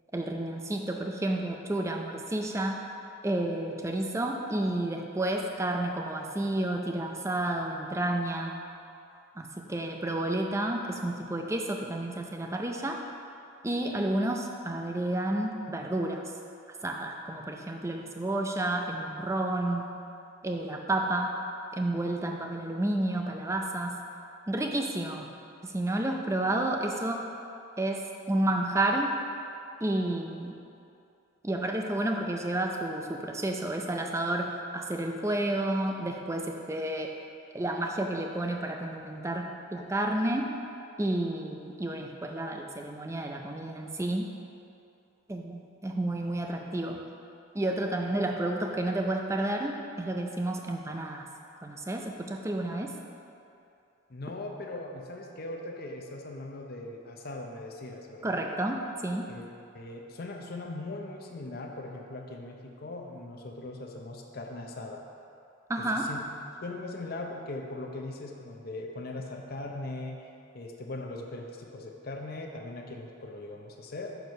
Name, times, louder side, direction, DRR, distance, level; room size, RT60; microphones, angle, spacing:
voice 1, 0.1-2.8 3.2-8.6 9.4-13.0 13.6-16.3 16.8-20.0 20.4-21.4 21.7-24.0 24.5-25.3 25.6-27.2 27.8-29.1 29.8-30.6 31.4-37.1 37.5-40.5 41.0-44.3 45.3-47.0 47.5-51.3 51.6-52.9 58.2-59.3 65.7-66.1, right 1 dB, 15° right, 2 dB, 0.5 m, -31 dB
voice 2, 54.1-58.5 59.3-59.5 59.7-65.1 65.8-66.2 66.6-70.2 70.5-74.1, left 2 dB, 50° left, 1 dB, 0.7 m, -40 dB
6.6 x 4.6 x 5.4 m, 2.6 s
head